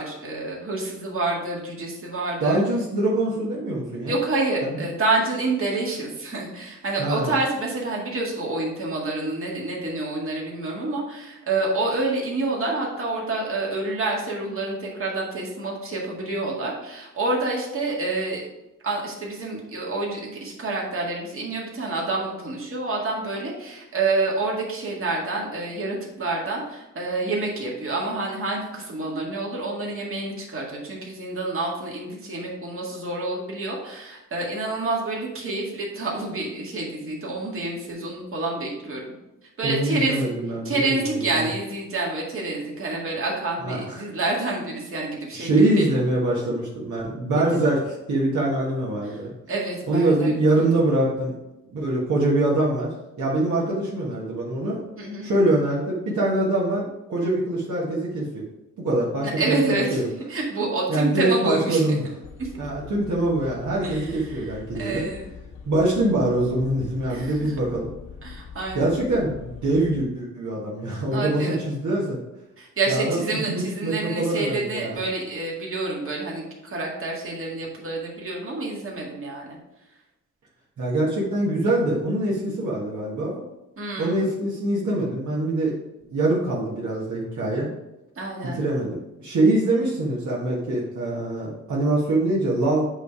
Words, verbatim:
Eee, hırsızı vardır, cücesi vardır. Dungeons& Dragons oynamıyor musun ya? Yok, hayır. Sen? Eee, Dungeons in Delicious. Hani o Ha. tarz mesela, hani biliyorsun o oyun temalarını, ne ne deniyor oyunlara bilmiyorum ama eee, o öyle iniyorlar. Hatta orada eee, ölürlerse ruhlarını tekrardan teslim alıp şey yapabiliyorlar. Orada işte eee, a- işte bizim oyuncu karakterlerimiz iniyor, bir tane adamla tanışıyor. O adam böyle eee, oradaki şeylerden, eee, yaratıklardan eee, yemek yapıyor. Ama hani hangi kısım alınır, ne olur, onların yemeğini çıkartıyor. Çünkü zindanın altına indikçe yemek bulması zor olabiliyor. Ee, inanılmaz böyle keyifli, tatlı bir şey diziydi. Onun da yeni sezonunu falan bekliyorum. Böyle Onu çerez, izlemedim ben, çerezlik biliyorsun. yani, izleyeceğim böyle çerezlik, hani böyle akan bir Ah, dizilerden birisi yani, gidip şey gibi şeyi değil. izlemeye başlamıştım ben. Berserk diye bir tane anime vardı. Evet, Onu da bir Berserk yarımda duydum. bıraktım. Böyle koca bir adam var. Ya benim arkadaşım önerdi bana onu. Hı hı. Şöyle önerdi. Bir tane adam var. Koca bir kılıçla herkesi kesiyor. Bu kadar. Ha, Başka bir evet hikayesi evet. yok. Bu o tüm Yani tema tek buymuş. başlarına. Ya, tüm tema bu yani. Herkesi kesiyor herkes gibi. Ee, Başlayayım bari o zaman dedim ya. Bir de biz bakalım. aynen. Gerçekten dev gibi bir adam ya. Orada nasıl Hadi. çizdilerse. Ya Ya şey, adam çizimini, iki buçuk metre çizimlerini, falan herhalde şeylerini ya. böyle e, biliyorum, böyle hani karakter şeylerini, yapılarını biliyorum ama izlemedim yani. Ya gerçekten güzeldi. Onun eskisi vardı galiba. Onun Hmm, eskisini izlemedim. Ben bir de yarım kaldı biraz da hikaye. aynen. Bitiremedim. Şeyi izlemişsindir sen belki, e, animasyon deyince Love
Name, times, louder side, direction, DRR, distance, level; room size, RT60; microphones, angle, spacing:
voice 1, 0.0-2.6 4.1-18.4 18.8-39.2 39.6-40.3 40.6-45.8 47.3-47.4 49.1-49.2 49.5-50.7 55.0-55.3 59.2-60.0 60.3-62.0 62.4-62.5 63.8-64.4 64.7-65.3 67.1-67.5 68.2-69.0 71.1-71.6 72.6-79.6 83.8-84.3 88.2-88.6, right 2 dB, 40° right, -3 dB, 1.9 m, -28 dB
voice 2, 2.4-4.1 4.7-4.8 7.0-7.3 39.6-41.0 41.3-41.5 43.6-44.1 45.3-49.3 49.9-51.4 51.7-54.8 55.2-58.5 58.8-60.1 60.9-62.0 62.6-65.1 65.6-67.9 68.7-72.2 72.9-75.0 80.8-83.4 84.0-85.7 86.1-87.7 88.6-92.9, right 1 dB, 65° right, -5 dB, 1.5 m, -24 dB
sound 1, 62.2-70.1, left 6 dB, 75° left, 1.1 m, -43 dB
8.1 x 3.4 x 4.7 m, 0.96 s
cardioid pair, 115°, 32 cm